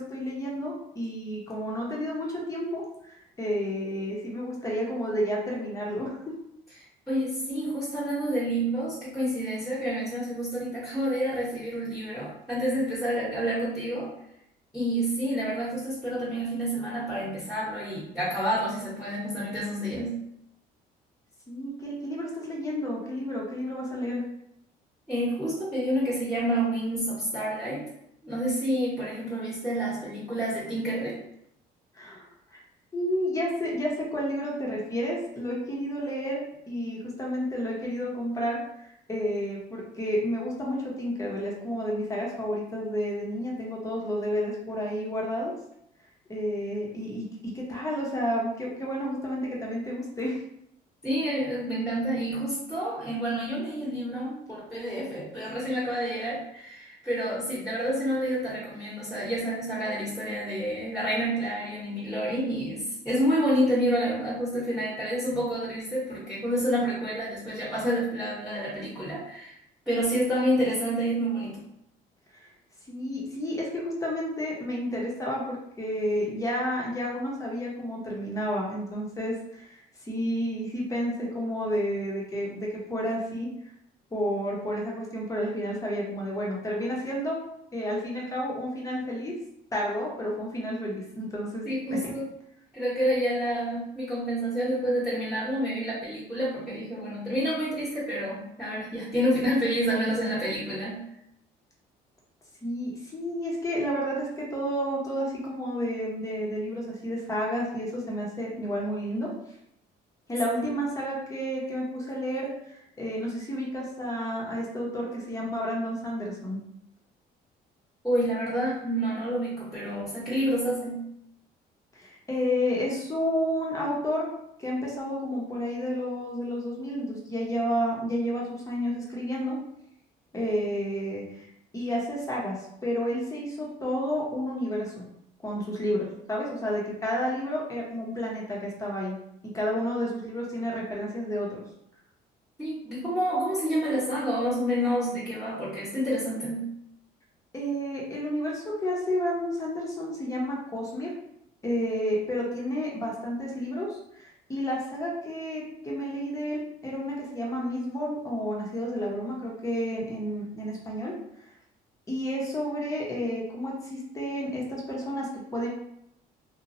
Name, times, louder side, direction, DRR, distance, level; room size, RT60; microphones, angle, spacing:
voice 1, 0.0-6.3 21.5-24.2 31.9-32.6 32.9-45.5 46.3-50.4 72.3-72.5 72.9-83.5 84.1-87.4 87.7-89.3 89.7-92.0 102.6-109.3 110.3-116.6 121.9-124.3 124.6-129.6 130.3-131.4 131.7-135.1 135.4-139.2 139.5-141.6 147.5-151.1 151.6-161.1 162.1-165.7, equal, 20° left, -3 dB, 0.9 m, -31 dB
voice 2, 7.1-14.1 14.7-20.1 25.1-27.8 28.2-31.2 51.0-69.5 69.9-71.6 91.6-92.3 92.7-101.0 118.0-121.0 142.6-146.6, equal, ahead, -8 dB, 1.1 m, -28 dB
2.9 x 2.2 x 2.6 m, 0.78 s
cardioid pair, 110°, 17 cm